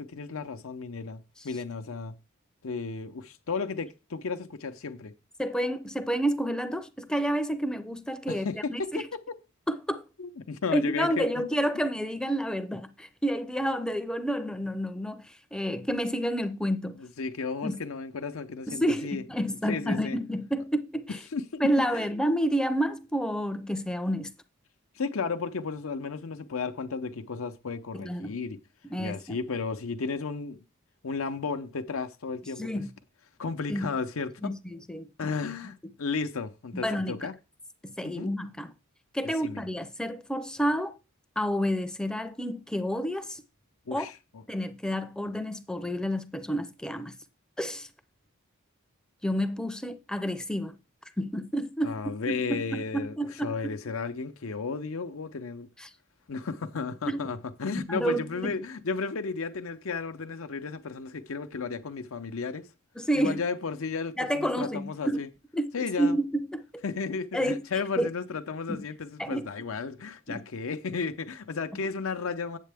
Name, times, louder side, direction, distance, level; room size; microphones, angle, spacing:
voice 1, 0.0-2.2 2.6-5.1 8.3-9.2 10.2-11.5 17.0-19.2 19.7-20.2 21.3-21.6 21.9-22.1 25.0-28.6 29.0-30.6 31.0-32.7 33.4-34.5 35.2-37.3 38.0-38.3 39.4-39.7 43.9-44.1 51.8-53.1 53.4-55.7 56.3-62.7 63.1-65.3 65.7-66.2 66.8-72.6, left 4 dB, 75° left, 0.7 m, -33 dB
voice 2, 5.4-9.0 9.7-10.0 10.7-15.2 15.5-17.0 17.6-17.8 18.7-21.2 21.6-24.3 27.9-28.4 28.8-29.4 32.6-32.9 33.7-33.9 34.4-35.3 36.7-37.2 37.8-38.7 39.1-40.9 41.4-43.4 43.9-44.1 44.5-47.1 47.6-47.9 49.2-50.8 51.2-52.0 52.4-53.6 55.8-55.9 57.1-57.2 57.7-58.6 63.0-63.4 64.2-65.2 65.5-66.7 67.3-67.6 68.0-68.1 68.7-68.8 69.2-69.4 70.3-70.4, equal, 5° left, 0.5 m, -29 dB
8.3 x 7.4 x 3.4 m
head